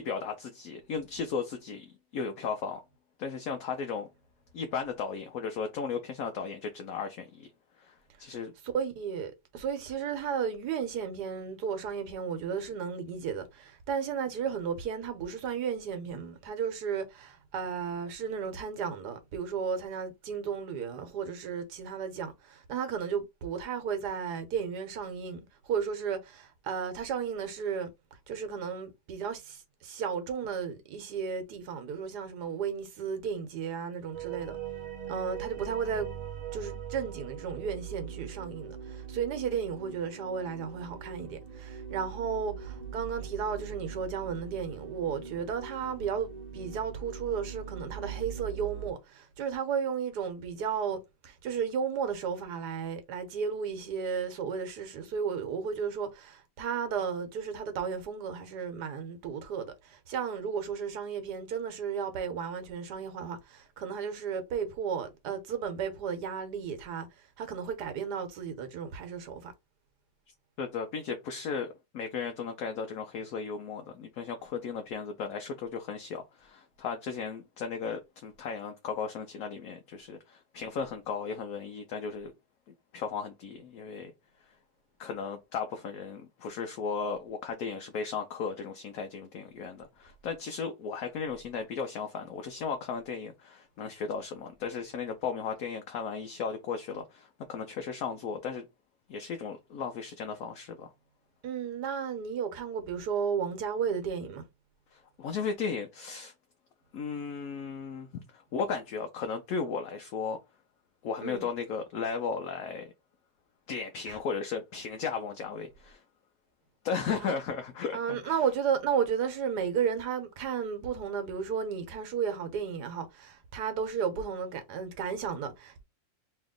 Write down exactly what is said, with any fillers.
表达自己，又既做自己又有票房。但是像他这种一般的导演，或者说中流偏上的导演，就只能二选一。其实，所以，所以其实他的院线片做商业片，我觉得是能理解的。但现在其实很多片它不是算院线片嘛，它就是呃是那种参奖的，比如说参加金棕榈或者是其他的奖，那它可能就不太会在电影院上映，或者说是呃它上映的是就是可能比较小众的一些地方，比如说像什么威尼斯电影节啊那种之类的，嗯、呃，它就不太会在就是正经的这种院线去上映的，所以那些电影我会觉得稍微来讲会好看一点。然后刚刚提到就是你说姜文的电影，我觉得他比较比较突出的是可能他的黑色幽默，就是他会用一种比较就是幽默的手法来来揭露一些所谓的事实，所以我我会觉得说他的就是他的导演风格还是蛮独特的。像如果说是商业片真的是要被完完全商业化的话，可能他就是被迫呃资本被迫的压力，他他可能会改变到自己的这种拍摄手法。是的，并且不是每个人都能 get 到这种黑色幽默的。你比如像昆汀的片子，本来受众就很小，他之前在那个什么太阳高高升起那里面，就是评分很高，也很文艺，但就是票房很低，因为可能大部分人不是说我看电影是被上课这种心态进入电影院的。但其实我还跟这种心态比较相反的，我是希望看完电影能学到什么。但是像那种爆米花电影，看完一笑就过去了，那可能确实上座，但是也是一种浪费时间的方式吧。嗯，那你有看过比如说王家卫的电影吗？王家卫电影，嗯，我感觉啊，可能对我来说，我还没有到那个 level 来点评或者是评价王家卫。嗯，那我觉得，那我觉得是每个人他看不同的，比如说你看书也好，电影也好，他都是有不同的感嗯感想的。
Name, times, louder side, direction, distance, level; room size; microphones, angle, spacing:
voice 1, 0.0-2.8 3.2-4.1 4.5-7.5 7.8-8.5 70.6-82.3 82.9-84.1 85.0-98.6 99.1-100.9 104.9-106.3 106.9-110.4 111.0-112.9 113.7-116.0 116.8-118.4, left 5 dB, 65° left, 1.0 m, -35 dB
voice 2, 8.7-25.4 25.7-27.9 28.3-34.6 35.1-36.1 36.5-67.1 67.4-69.5 101.4-104.5 111.2-111.5 114.1-114.2 117.0-117.4 117.9-125.8, right 7 dB, 75° right, 1.4 m, -34 dB
sound 1, 34.1-48.9, right 8 dB, 40° right, 0.6 m, -41 dB
3.1 x 2.9 x 3.7 m
omnidirectional pair, 1.8 m